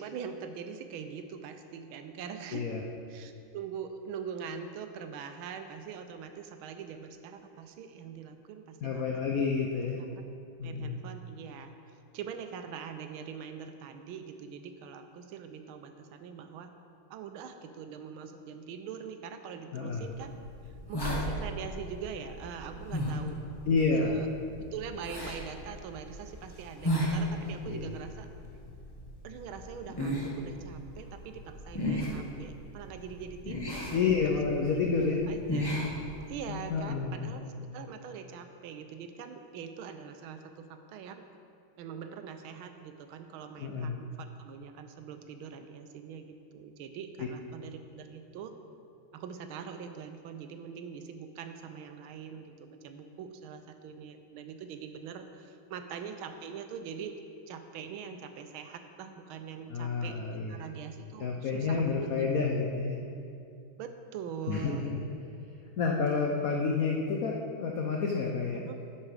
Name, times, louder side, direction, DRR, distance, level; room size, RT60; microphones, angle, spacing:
voice 1, 0.0-2.7 3.1-9.2 9.9-10.2 10.6-11.7 12.1-16.7 17.1-20.3 20.7-23.4 23.9-24.3 24.6-28.3 29.2-34.0 35.3-35.7 36.3-41.2 41.8-48.5 49.1-57.1 57.5-60.2 60.5-62.3 63.8-64.9 68.5-68.8, right 7 dB, 75° right, 7 dB, 1.4 m, -43 dB
voice 2, 8.8-10.0 10.6-11.0 19.7-20.1 23.7-24.2 27.7-27.9 33.9-35.2 36.5-37.3 43.6-44.0 47.2-47.3 59.7-60.5 61.2-63.0 64.5-65.0 65.8-68.6, left 4 dB, 80° left, 0 dB, 0.7 m, -29 dB
sound 1, 20.0-36.6, equal, 25° left, 0.5 m, -36 dB
10.5 x 6.0 x 5.0 m, 2.5 s
omnidirectional pair, 2.4 m